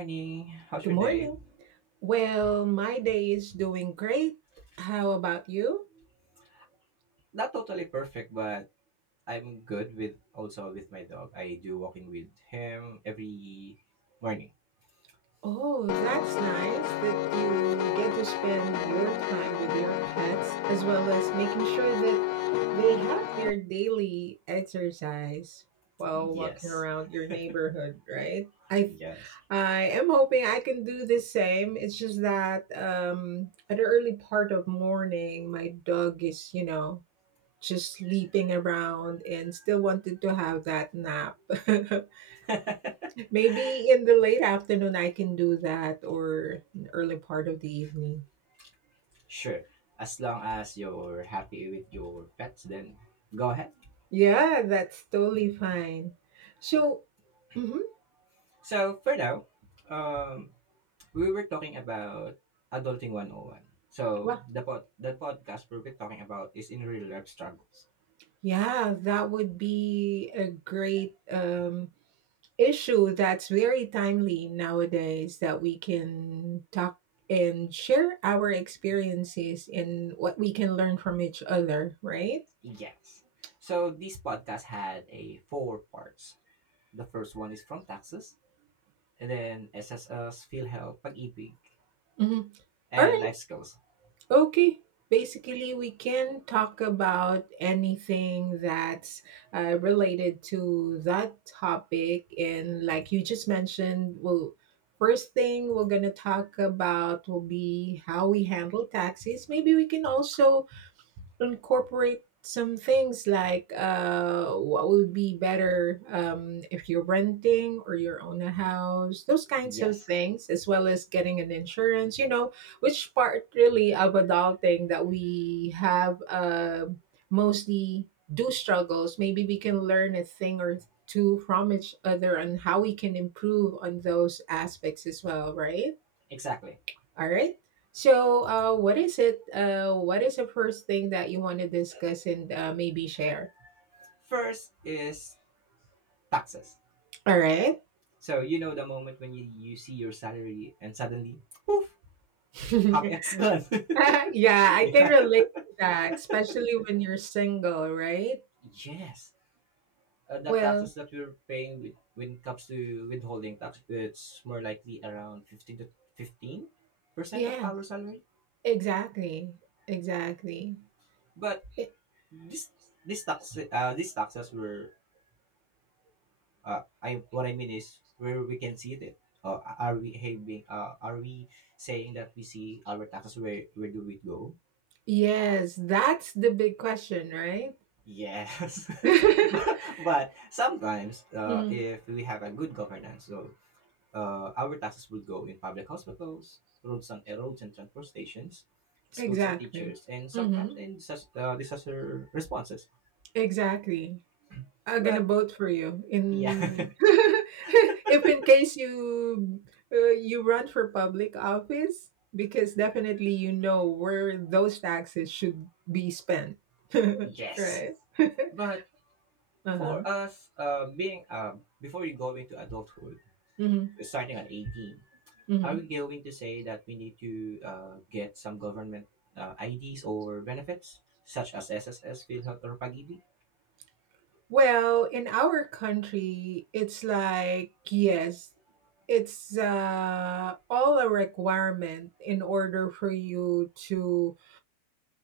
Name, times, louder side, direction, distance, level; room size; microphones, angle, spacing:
voice 1, 0.0-1.3 6.5-6.6 7.3-8.6 9.3-13.7 14.2-14.5 26.1-26.8 27.3-27.6 28.6-29.2 39.0-39.6 42.5-43.1 43.4-43.8 47.8-47.9 48.6-48.7 49.3-49.7 50.0-53.0 53.3-53.8 57.5-57.6 58.6-59.4 59.8-60.5 61.1-62.3 62.7-63.6 63.9-67.8 82.6-83.2 83.6-86.3 86.9-88.3 89.2-91.5 92.9-93.7 119.6-120.0 136.3-136.7 143.9-145.3 146.3-146.7 148.2-151.4 151.7-151.9 152.9-154.0 154.6-155.3 155.9-156.4 158.7-159.3 160.3-165.8 166.2-166.7 167.2-168.2 171.4-171.6 172.3-172.7 173.0-174.9 176.6-179.1 179.4-184.5 188.1-189.1 189.5-193.5 194.1-196.6 196.8-198.6 199.1-202.8 204.5-204.7 205.0-205.2 206.3-206.9 207.6-207.7 208.0-208.3 217.2-217.8 218.5-218.8 219.8-223.2 224.0-225.0 225.4-229.0 229.3-231.0 231.3-233.2, right 3 dB, 60° right, 1.2 m, -35 dB
voice 2, 0.8-1.4 2.0-4.3 4.8-5.8 15.4-22.2 22.7-25.6 26.0-37.0 37.6-42.4 43.3-48.2 54.1-56.1 56.4-57.0 57.6-57.9 64.2-64.4 68.4-71.9 72.6-76.9 77.3-82.4 92.2-92.5 93.0-93.3 94.3-94.8 95.1-104.5 105.0-110.9 111.4-112.2 112.4-127.0 127.3-130.8 131.1-135.9 137.2-137.5 137.9-143.5 147.3-147.8 152.5-153.3 154.0-155.4 155.8-158.4 160.5-160.9 167.3-167.7 168.6-169.5 169.9-170.8 185.1-187.7 189.0-189.6 191.5-191.8 199.2-199.9 200.3-200.8 203.4-204.2 204.9-209.6 209.9-211.9 212.3-216.6 216.9-218.5 219.7-220.1 223.6-224.0 225.5-225.8 234.5-238.5 239.1-244.6, right 8 dB, 90° right, 3.0 m, -27 dB
Piano, 15.9-23.5, left 17 dB, 85° left, 2.7 m, -30 dB
6.5 x 2.5 x 2.8 m
omnidirectional pair, 4.8 m